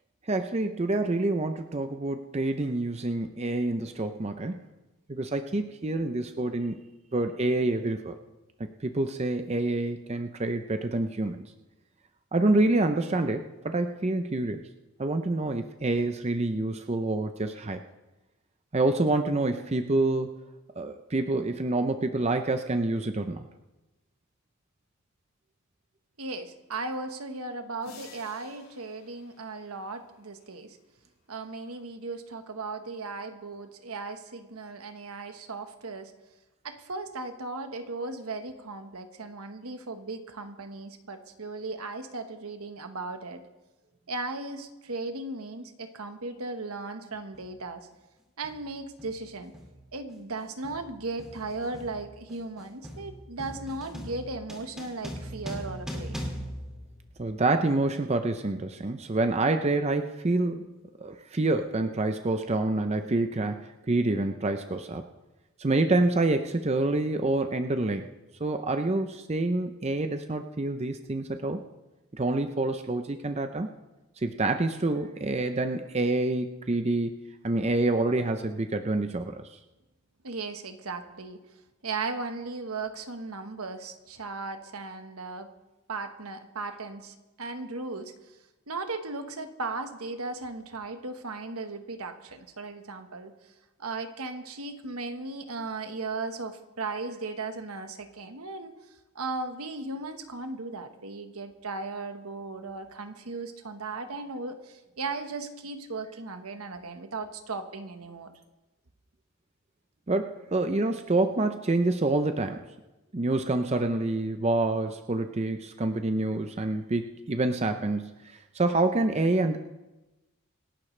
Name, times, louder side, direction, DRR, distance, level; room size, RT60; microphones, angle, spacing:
voice 1, 0.3-4.6 5.1-6.8 7.1-8.1 8.8-11.5 12.3-14.7 15.0-17.8 18.7-20.3 20.8-23.4 57.2-60.7 61.0-65.0 65.6-68.1 68.4-71.6 72.1-73.7 74.2-77.2 77.4-79.5 110.1-112.6 113.1-119.6, right 2 dB, 30° right, 7 dB, 0.5 m, -27 dB
voice 2, 26.2-30.8 31.3-36.1 36.6-43.4 44.1-47.9 48.4-49.5 49.9-56.2 80.2-81.4 81.8-85.5 85.9-88.1 88.7-93.3 93.8-98.7 99.1-108.3, right 3 dB, 80° right, 7 dB, 1.3 m, -37 dB
sound 1, 27.8-30.3, left 4 dB, 70° left, 6.0 m, -53 dB
sound 2, 47.3-47.5 48.4-48.7 49.0-57.5, equal, 5° right, 2.4 m, -41 dB
26.5 x 11.5 x 3.3 m, 1.1 s
head